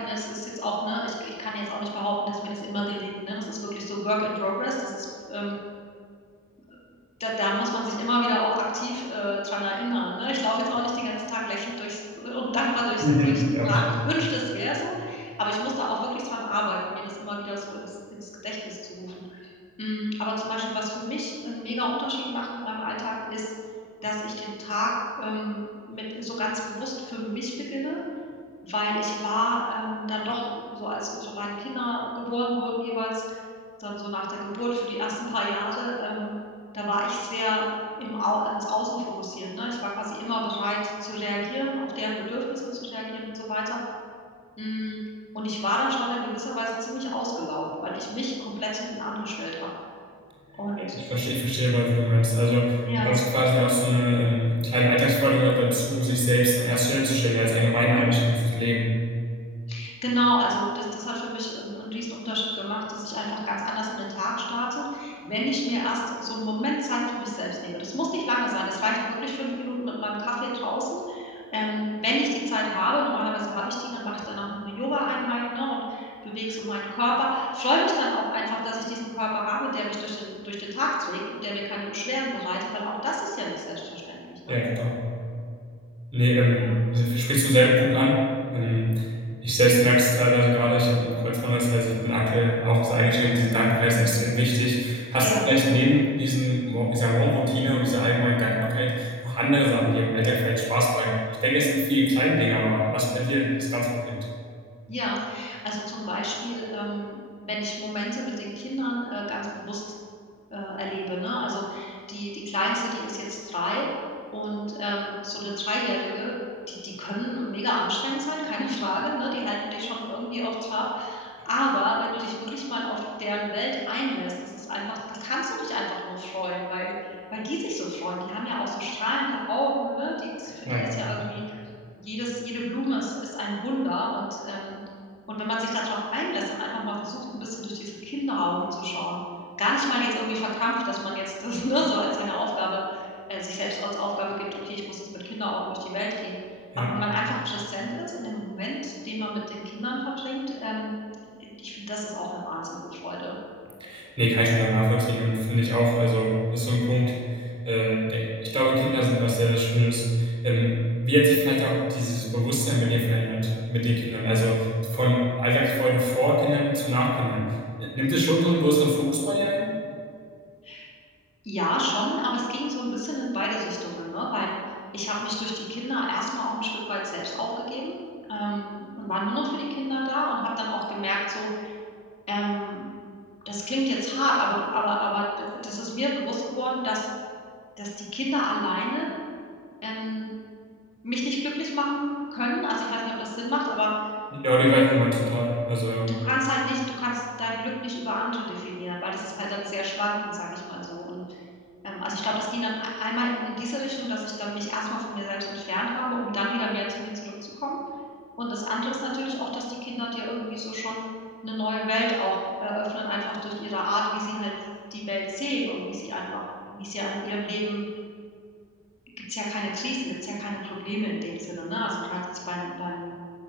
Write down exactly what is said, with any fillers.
Es ist jetzt auch ne, ich ich kann jetzt auch nicht behaupten, dass wir das immer deleten, ne? Das ist wirklich so Work in Progress. Das ist, ähm da da muss man sich immer wieder auch aktiv, äh, dran erinnern, ne? Ich laufe jetzt auch nicht den ganzen Tag lächelnd durchs und dankbar durchs durchs Mhm, ja. Land. Wünschte, es wäre so, aber ich muss da auch wirklich dran arbeiten, mir das immer wieder so ins ins Gedächtnis zu rufen. Hm, aber zum Beispiel, was für mich 'n mega Unterschied macht in meinem Alltag, ist, dass ich den Tag, ähm, mit so ganz bewusst für mich beginne, weil ich war, ähm, dann doch so als so meine Kinder geboren wurden jeweils, dann so nach der Geburt für die ersten paar Jahre, ähm, da war ich sehr im Au ins Außen fokussiert, ne? Ich war quasi immer bereit zu reagieren, auf deren Bedürfnisse zu reagieren und so weiter. Hm, und ich war dann schon in gewisser Weise ziemlich ausgelaugt, weil ich mich komplett hinten angestellt habe. Und Ich verstehe ich verstehe, was du meinst. Also, du ja. hast quasi auch so 'ne, ähm, kleine Alltagsvorstellung dazu, sich selbst an erste Stelle zu stellen als allgemeine Einstellung fürs Leben. Genau, also das das hat für mich 'n 'n Riesenunterschied gemacht, dass ich einfach ganz anders in den Tag starte, wenn ich mir erst so 'n Moment Zeit für mich selbst nehme. Das muss nicht lange sein, das reicht wirklich fünf Minuten mit meinem Kaffee draußen. Ähm, wenn ich die Zeit habe, normalerweise habe ich die, dann mache ich danach noch 'ne Yogaeinheit, ne, und bewege so meinen Körper. Freue mich dann auch einfach, dass ich diesen Körper habe, der mich durch den durch den Tag trägt und der mir keine Beschwerden bereitet, weil auch das ist ja nicht selbstverständlich, ne? Ja, genau. Ne, ähm, du sprichst so 'n sehr guten Punkt an. Ähm, ich selbst merke es teilweise grade, ich habe 'n Kreuzbandriss, also ich bin aktuell auch so eingestellt, diese Dankbarkeit ist extrem wichtig. Hast du Ja. vielleicht neben diesen Mor dieser Morgenroutine und dieser allgemeinen Dankbarkeit noch andere Sachen, die dir im Alltag vielleicht Spaß bereiten? Ich denke, es sind viele kleine Dinge, aber was bei dir das Ganze verbindet? Ja, also zum Beispiel, ähm, wenn ich Momente mit den Kindern, äh, ganz bewusst, äh, erlebe, ne? Also die die Kleinste, die ist jetzt drei und, ähm, so 'ne Dreijährige, die die können mega anstrengend sein, keine Frage, ne? Die halten dich schon irgendwie auf Trab. Aber wenn du dich wirklich mal auf deren Welt einlässt, das ist einfach da kannst du dich einfach nur freuen, weil weil die sich so freuen. Die haben ja auch so strahlende Augen, ne? Die für die ist Ja. ja irgendwie jedes jede Blume ist ist ein Wunder und, ähm und wenn man sich da drauf einlässt und einfach mal versucht, 'n bisschen durch diese Kinderaugen zu schauen, gar nicht mal jetzt irgendwie verkrampft, dass man jetzt das, ne, so als seine Aufgabe äh, sich selbst als Aufgabe gibt: „Okay, ich muss jetzt mit Kinderaugen durch die Welt gehen.“ Aber wenn Ja. man einfach präsent ist in dem Moment, den man mit den Kindern verbringt, ähm, ich finde, das ist auch 'ne wahnsinnige Freude. Ne, kann ich total nachvollziehen und finde ich auch. Also, ist so 'n Punkt, äh, der ich glaube, Kinder sind was sehr, sehr Schönes. Ähm, wie hat sich vielleicht auch dieses Bewusstsein bei dir verändert mit den Kindern? Also, von Alltagsfreude vor Kindern zu nach Kindern. N nimmt es schon so 'n größeren Fokus bei dir ein? Ja, schon, aber es ging so 'n bisschen in beide Richtungen, ne? Weil ich habe mich durch die Kinder erst mal auch 'n Stück weit selbst aufgegeben, ähm, und war nur noch für die Kinder da und habe dann auch gemerkt so, ähm, das klingt jetzt hart, aber aber aber d das ist mir bewusst geworden, dass dass die Kinder alleine, ähm, mich nicht glücklich machen können. Also, ich weiß nicht, ob das Sinn macht, aber Ja, total. Also du kannst halt nicht du kannst dein Glück nicht über andere definieren, weil das ist halt dann sehr schwankend, sage ich mal so. Und, ähm, also, ich glaube, das ging dann ei einmal in diese Richtung, dass ich dann mich erst mal von mir selbst entfernt habe, um dann wieder mehr zu mir zurückzukommen. Und das andere ist natürlich auch, dass die Kinder dir irgendwie so schon 'ne neue Welt auch eröffnen, einfach durch ihre Art, wie sie halt die Welt sehen und wie sie einfach wie sie ja in ihrem Leben gibt's ja keine Krisen, gibt's ja keine Probleme in dem Sinne, ne? Also, grad jetzt beim beim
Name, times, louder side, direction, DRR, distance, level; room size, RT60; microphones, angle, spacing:
voice 1, 0.0-5.6 6.7-6.8 7.2-19.4 19.8-23.5 24.0-24.9 25.2-28.0 28.6-33.2 33.8-36.3 36.7-37.7 38.0-43.8 44.6-45.0 45.3-49.7 50.6-51.0 52.9-53.2 57.9-58.1 59.7-84.5 86.6-86.8 93.9-94.2 95.2-95.8 104.9-109.8 110.5-116.3 116.7-131.6 132.0-134.8 135.3-139.2 139.6-146.3 146.8-150.9 151.4-153.3 170.6-170.9 171.4-174.5 174.9-178.0 178.3-181.7 182.3-182.9 183.5-187.1 187.8-189.1 189.8-190.3 191.0-194.1 196.1-201.4 201.8-207.8 208.4-211.1 211.4-214.5 214.9-216.4 216.7-217.8 219.3-222.2 222.4-223.1, equal, 30° left, -3 dB, 3.2 m, -29 dB
voice 2, 13.0-14.0 50.8-58.9 84.5-85.0 86.1-88.2 88.5-89.1 89.4-104.2 130.7-131.0 146.7-146.9 153.8-169.7 194.3-196.1, equal, 25° right, -1 dB, 3.5 m, -22 dB
13.0 x 11.5 x 8.5 m, 2.2 s
head